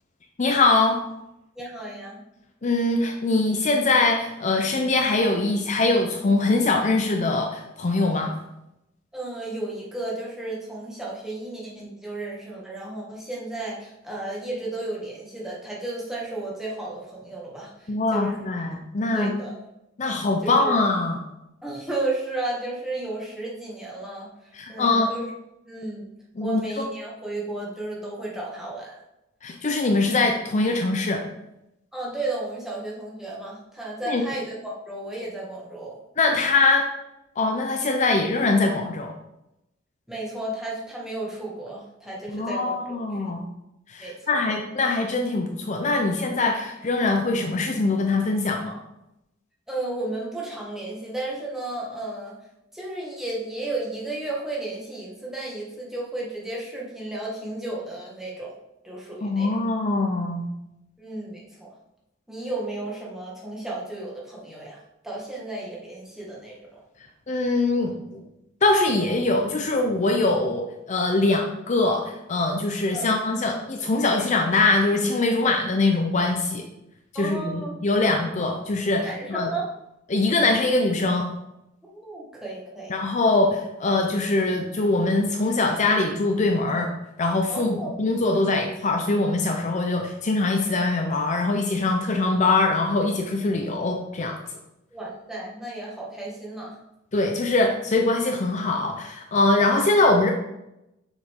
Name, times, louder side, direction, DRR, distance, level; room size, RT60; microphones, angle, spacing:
voice 1, 0.4-1.0 2.6-8.3 17.9-19.3 20.0-21.2 24.5-25.1 26.4-26.8 29.4-31.2 34.1-34.2 36.2-36.8 37.4-39.1 42.3-43.4 43.9-48.8 59.2-60.5 67.3-68.2 68.6-76.6 77.2-79.5 80.1-81.2 82.9-86.9 87.2-94.4 97.1-100.3, left 2 dB, 40° left, 3 dB, 0.5 m, -23 dB
voice 2, 1.5-2.2 9.1-18.5 19.1-19.6 20.4-20.8 21.6-25.2 25.7-26.1 26.4-29.0 31.9-36.0 36.3-36.5 40.1-43.4 44.0-44.1 49.7-52.4 52.7-58.5 58.8-59.6 61.0-61.7 62.3-66.8 72.9-73.1 77.1-77.8 79.0-79.7 81.8-83.0 87.5-87.9 94.9-96.8, right 2 dB, ahead, -5 dB, 1.5 m, -33 dB
6.4 x 4.9 x 3.6 m, 0.89 s
head